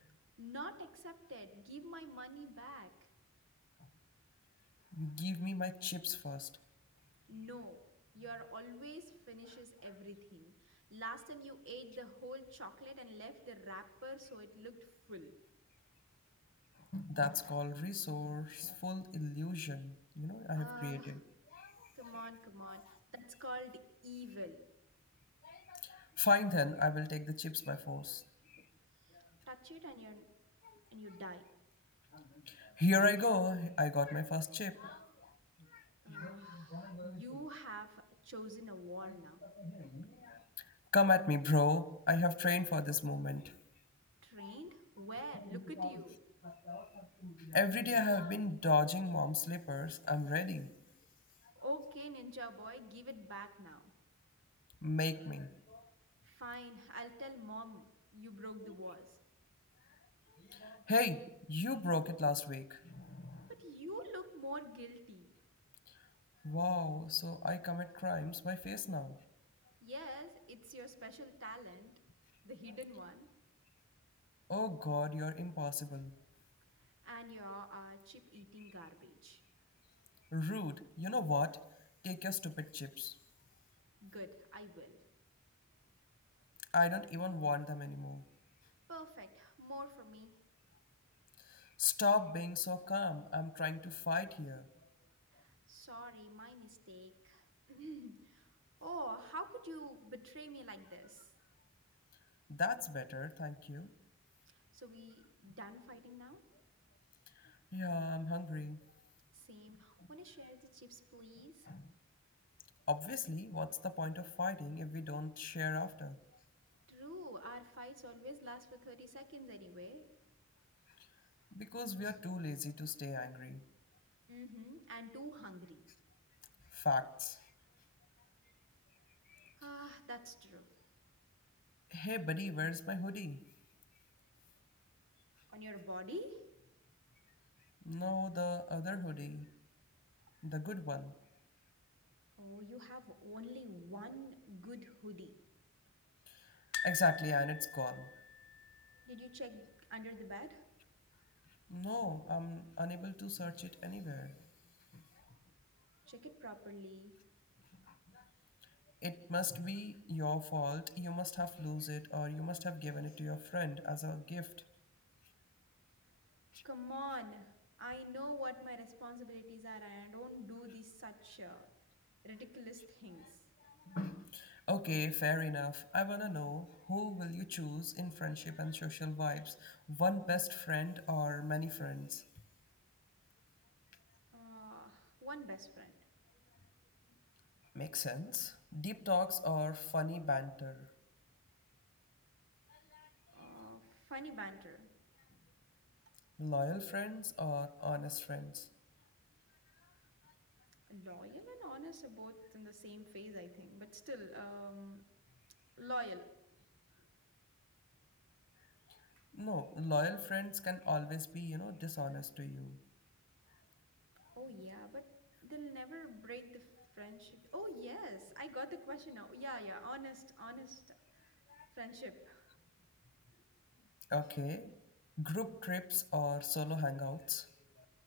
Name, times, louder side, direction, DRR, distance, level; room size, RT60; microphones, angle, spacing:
voice 1, 0.4-2.9 7.3-7.8 8.1-14.8 15.1-15.3 20.6-21.2 21.9-24.6 29.5-30.2 30.9-31.4 36.0-39.4 44.2-46.2 51.6-53.8 56.2-57.8 58.1-59.2 63.5-65.3 69.8-71.9 72.4-73.3 77.0-79.4 84.0-85.0 88.9-90.3 95.4-98.5 98.8-101.3 104.7-106.4 109.3-111.7 116.9-120.1 124.3-125.8 129.6-130.7 135.5-136.4 142.4-145.4 149.1-150.6 156.1-157.2 166.6-167.5 167.8-171.7 172.2-173.3 184.3-185.9 193.3-194.9 200.9-205.0 205.8-206.3 214.3-215.1 215.4-216.7 216.9-220.8 221.7-222.5, equal, 70° right, 8 dB, 2.2 m, -47 dB
voice 2, 4.9-6.5 16.9-21.2 21.5-21.9 25.4-28.2 28.5-28.6 30.6-30.8 32.1-35.3 35.6-37.4 39.0-39.1 39.4-40.7 40.9-43.6 44.4-44.5 45.3-46.0 46.4-50.7 54.8-55.9 60.3-61.2 61.5-63.5 66.4-69.2 74.5-76.1 80.3-81.6 82.0-83.2 86.7-88.2 91.5-94.7 102.5-103.9 105.5-105.6 107.7-108.8 110.0-110.1 111.7-111.9 112.9-116.2 121.5-123.6 126.7-127.4 131.9-133.4 137.8-139.5 140.4-141.1 146.3-146.4 146.8-148.1 151.7-154.4 154.9-155.0 158.1-158.2 159.0-164.5 166.5-166.6 173.9-182.2 187.7-190.9 192.7-193.1 196.4-198.7 208.9-209.0 209.3-212.8 221.5-221.6 224.1-224.7 225.2-227.5 227.8-227.9, left 3 dB, 45° left, 14 dB, 1.4 m, -37 dB
sound 1, 146.7-149.8 150.0-150.3 150.5-150.6 151.8-152.4 152.9-153.0, left 8 dB, 60° left, 0.8 m, -44 dB
26.5 x 14.5 x 9.6 m, 0.82 s
head